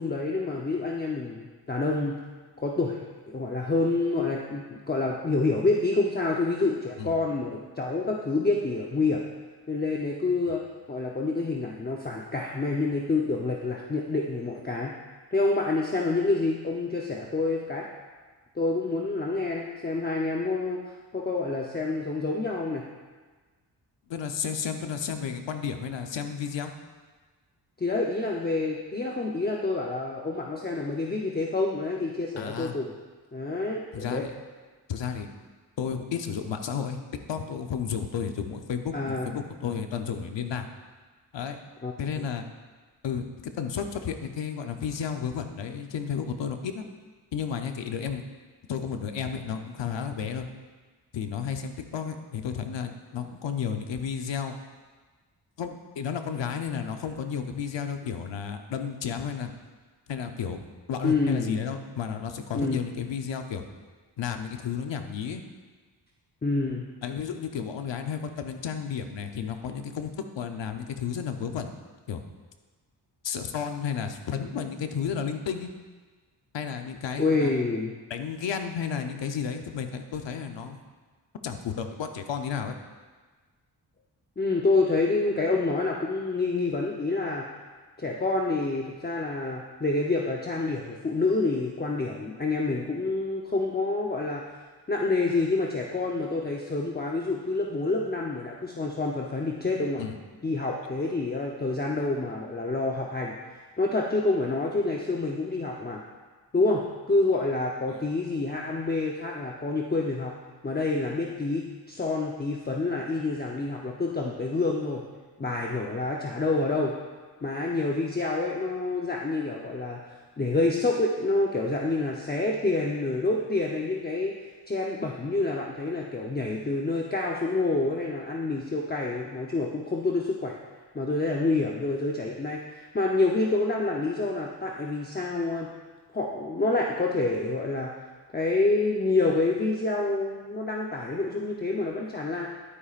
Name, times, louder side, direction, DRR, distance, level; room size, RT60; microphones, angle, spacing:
voice 1, 0.0-2.2 2.6-3.0 3.3-9.2 9.7-10.6 10.9-14.9 15.3-17.9 18.6-22.8 27.8-32.9 33.3-34.2 38.9-39.3 41.8-41.9 61.0-61.6 62.5-62.8 66.4-66.8 77.2-77.9 84.4-87.4 88.0-94.4 94.9-100.0 100.4-103.3 103.8-106.0 106.5-110.3 110.6-115.0 115.4-116.9 117.4-124.3 124.7-130.6 130.9-135.7 136.1-137.9 138.3-142.5, left 3 dB, 20° left, -1 dB, 0.8 m, -27 dB
voice 2, 24.1-26.7 32.4-32.8 33.9-34.3 34.9-35.3 35.8-40.7 41.3-41.6 42.0-42.5 43.0-46.9 47.3-48.2 48.7-50.5 51.1-54.5 55.6-59.5 60.1-60.6 60.9-63.6 64.2-65.4 67.0-71.8 72.1-72.2 73.2-75.7 76.5-77.6 78.1-80.8 81.4-82.8 100.0-100.2 107.9-108.0, left 7 dB, 85° left, 6 dB, 0.9 m, -32 dB
11.5 x 9.8 x 2.5 m, 1.4 s
cardioid pair, 85°, 43 cm